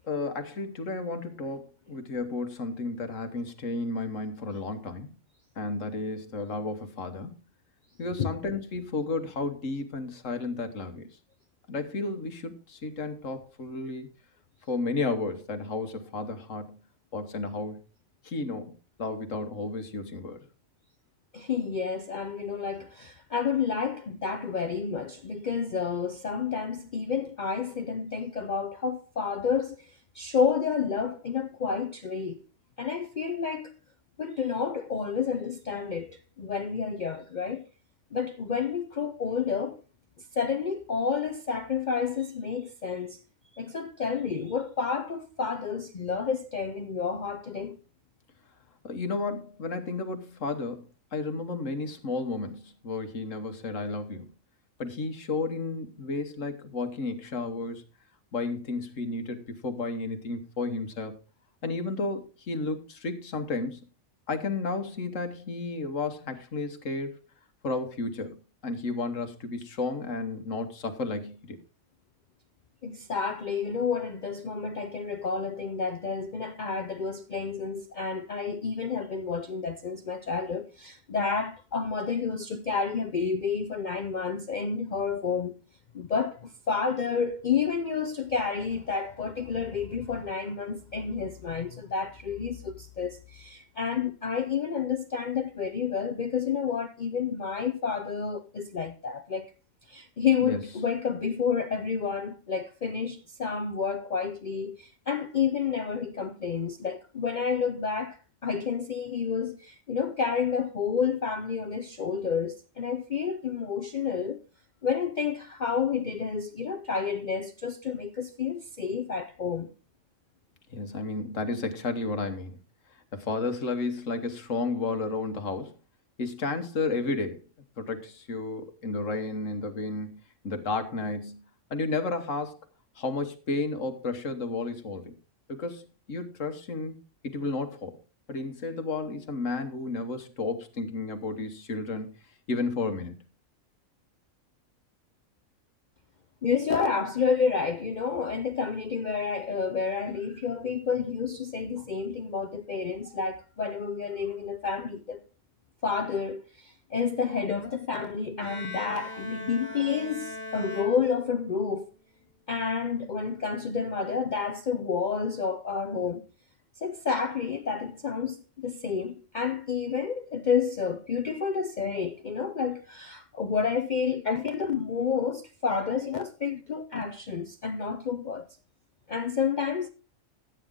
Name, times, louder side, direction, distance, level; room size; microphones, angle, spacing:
voice 1, 0.1-5.1 5.6-7.3 8.0-11.1 11.7-14.1 14.7-16.8 17.1-17.8 18.2-20.4 48.8-50.8 51.1-54.3 54.8-57.8 58.3-61.1 61.6-63.8 64.3-67.2 67.6-68.4 68.6-71.6 100.4-100.6 120.7-122.6 123.1-125.7 126.2-127.4 127.8-130.2 130.4-131.4 131.7-132.6 133.0-135.1 135.5-137.0 137.2-138.0 138.3-142.1 142.5-143.2, left 3 dB, 70° left, 1.6 m, -32 dB
voice 2, 21.3-32.4 32.8-33.7 34.2-37.6 38.1-39.8 40.3-43.2 43.5-47.8 72.8-85.5 85.9-99.5 99.9-114.4 114.8-119.7 146.4-155.2 155.8-161.9 162.5-166.2 166.8-178.5 179.1-179.9, left 6 dB, 50° left, 0.6 m, -30 dB
Bowed string instrument, 158.4-161.7, left 2 dB, 85° right, 2.3 m, -40 dB
12.5 x 9.1 x 3.7 m
omnidirectional pair, 1.4 m